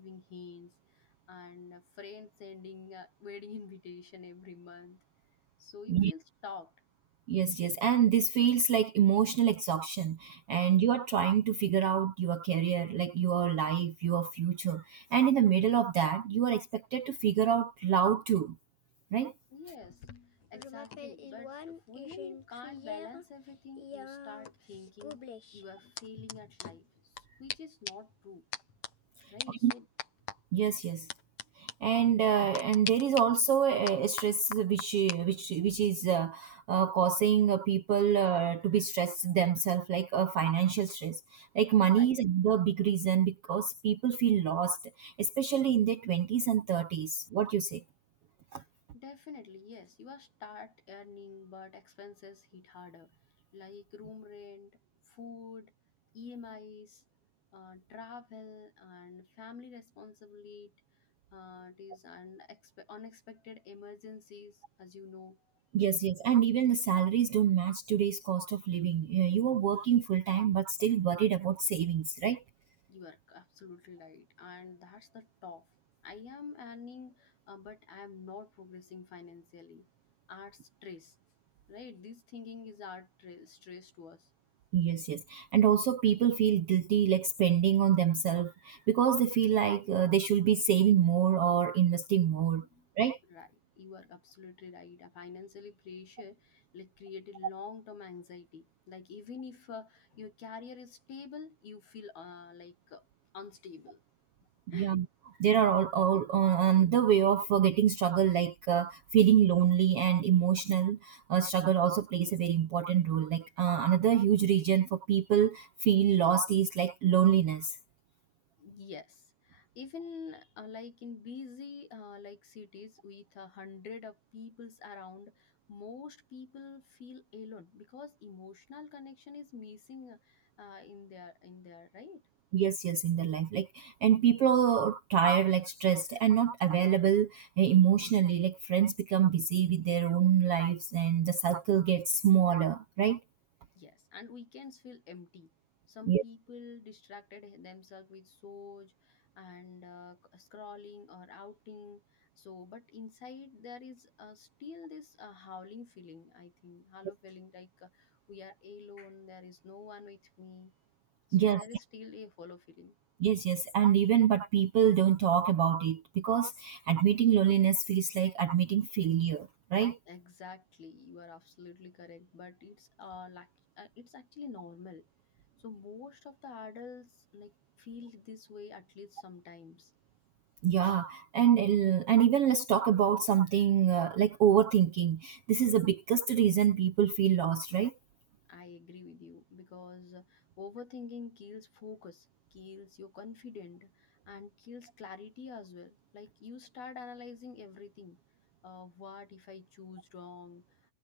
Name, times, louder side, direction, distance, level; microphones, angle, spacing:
voice 1, 0.0-5.0 5.6-6.7 19.5-20.0 20.5-28.5 29.3-29.9 42.0-42.1 48.9-53.1 53.5-54.8 55.1-55.7 56.2-57.0 57.5-60.7 61.3-65.4 72.9-75.7 76.0-79.9 80.3-81.2 81.7-84.3 92.5-92.9 93.3-93.5 93.8-103.0 103.3-104.0 104.7-105.0 118.6-132.2 143.8-145.5 145.9-160.7 161.3-162.9 170.1-173.5 173.8-175.0 175.6-179.9 188.5-192.3 192.5-198.2 198.6-200.7, left 5 dB, 85° left, 7.0 m, -48 dB
voice 2, 7.3-18.5 19.1-19.3 29.5-29.7 30.5-31.1 31.6-47.8 48.5-48.6 65.7-72.4 84.7-92.6 93.0-93.2 104.7-105.1 105.4-117.8 132.5-143.2 146.1-146.2 161.3-161.6 163.2-170.0 180.6-187.9, right 9 dB, 70° right, 1.4 m, -26 dB
sound 1, 19.8-23.2 23.5-27.2 27.5-27.6 27.9-28.1 28.5-28.9 29.4-30.4 31.1-31.4 31.7-31.8 32.5-33.2 33.9-35.2 35.5-35.9, left 8 dB, 50° left, 3.4 m, -42 dB
omnidirectional pair, 4.2 m